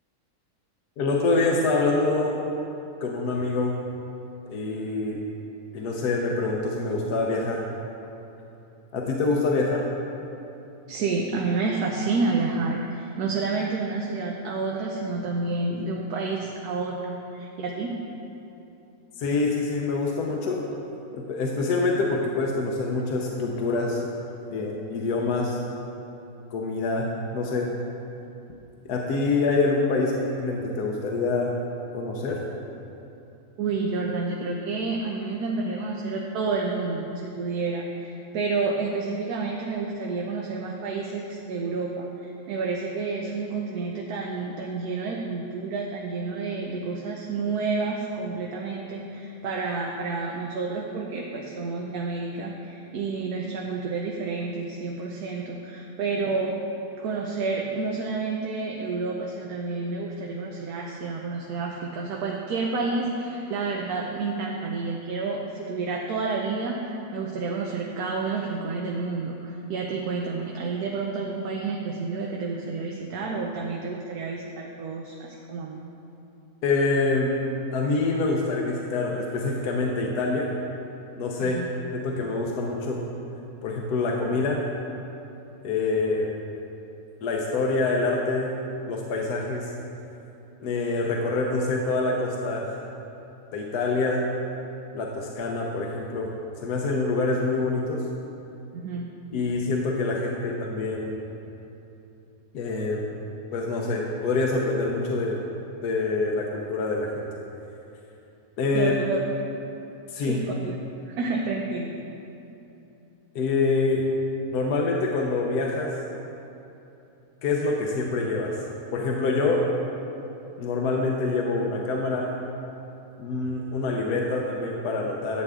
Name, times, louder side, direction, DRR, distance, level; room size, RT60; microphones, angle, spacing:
voice 1, 1.0-2.3 3.0-3.8 4.5-5.2 5.7-7.6 8.9-9.9 19.2-20.6 21.1-24.0 24.5-25.6 26.5-27.7 28.9-31.5 31.9-32.4 76.6-77.3 77.7-80.5 81.2-81.6 81.9-83.0 83.6-84.7 85.6-86.3 87.2-88.6 88.9-89.7 90.6-92.8 93.5-94.3 94.9-96.3 96.6-98.0 99.3-101.1 102.5-103.2 103.5-105.5 105.8-107.3 108.6-108.9 110.1-110.4 113.3-114.0 114.5-116.0 117.4-118.6 118.9-119.7 120.6-122.3 123.2-125.4, left 3 dB, 85° left, 0 dB, 1.3 m, -26 dB
voice 2, 10.9-18.0 33.6-56.6 57.0-75.8 81.4-81.6 98.7-99.1 108.7-109.2 110.2-110.7 111.1-111.9, right 4 dB, 80° right, 0 dB, 1.2 m, -29 dB
11.0 x 7.9 x 3.6 m, 2.9 s
omnidirectional pair, 1.6 m